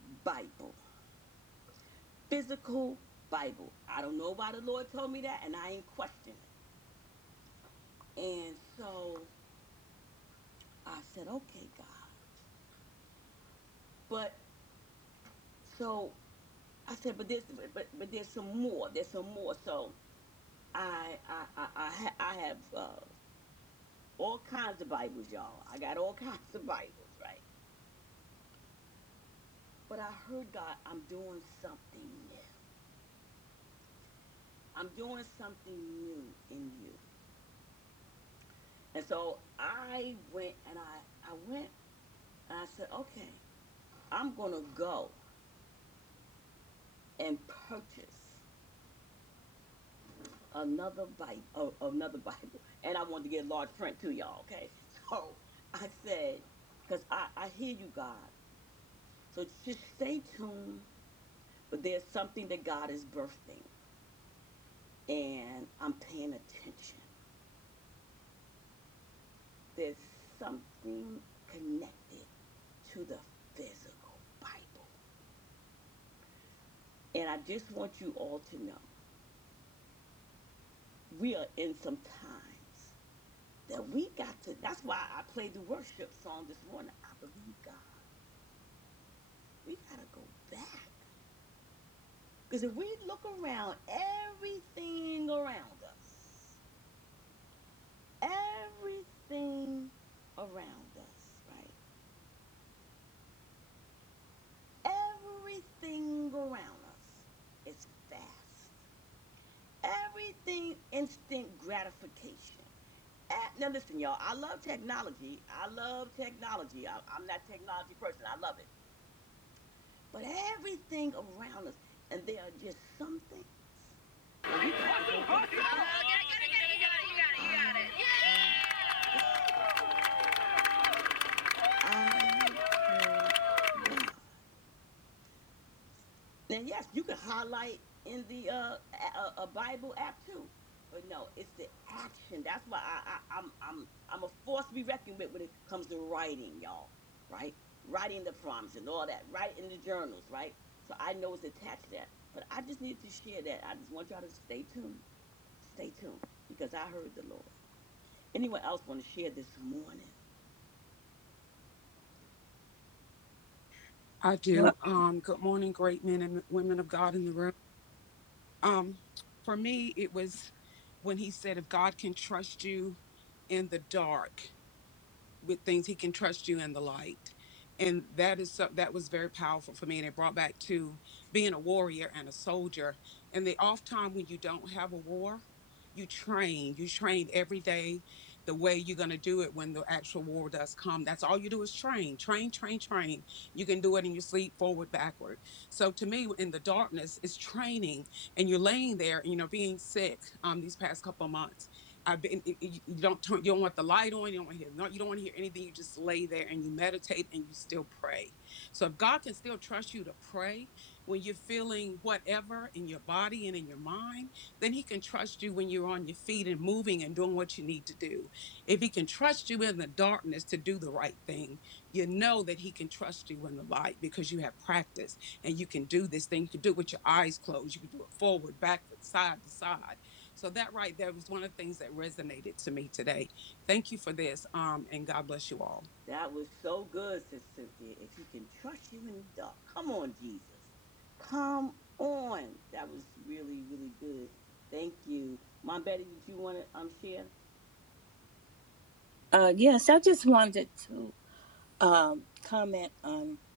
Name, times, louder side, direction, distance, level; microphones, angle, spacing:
voice 1, 0.0-1.0 1.7-2.0 2.3-3.0 3.3-6.4 8.2-9.3 10.8-12.1 14.1-14.4 15.2-15.3 15.7-16.2 16.9-20.0 20.7-23.1 24.2-27.4 29.9-32.5 34.7-37.0 38.9-41.7 42.5-43.4 43.9-45.1 47.2-48.4 50.0-56.5 56.8-58.3 59.3-60.8 61.7-63.6 65.1-67.1 69.8-72.3 72.8-73.3 73.6-74.9 77.1-78.9 81.1-82.9 83.7-88.0 89.6-90.9 92.5-95.9 98.2-99.9 100.4-101.1 101.5-101.7 104.8-107.0 107.6-107.8 108.1-108.7 109.8-112.6 112.9-113.0 113.3-118.6 120.1-123.4 124.5-126.0 126.3-126.4 127.3-128.6 129.1-129.6 131.8-133.3 133.7-134.4 136.5-140.5 140.9-146.9 147.3-147.6 147.8-150.5 150.9-155.0 155.7-156.2 156.6-157.4 158.1-160.1 236.1-240.6 241.2-244.4 244.7-247.3, right 2 dB, 15° right, 1.6 m, -42 dB
Yell, 124.4-134.1, left 7 dB, 85° left, 1.9 m, -30 dB
voice 2, 164.2-167.5 168.6-169.0 169.4-170.5 171.0-173.0 173.5-174.5 175.4-185.4 185.9-228.8 229.1-235.9, left 6 dB, 50° left, 0.5 m, -34 dB
voice 3, 249.3-251.1 251.8-253.4, right 3 dB, 40° right, 1.9 m, -25 dB
head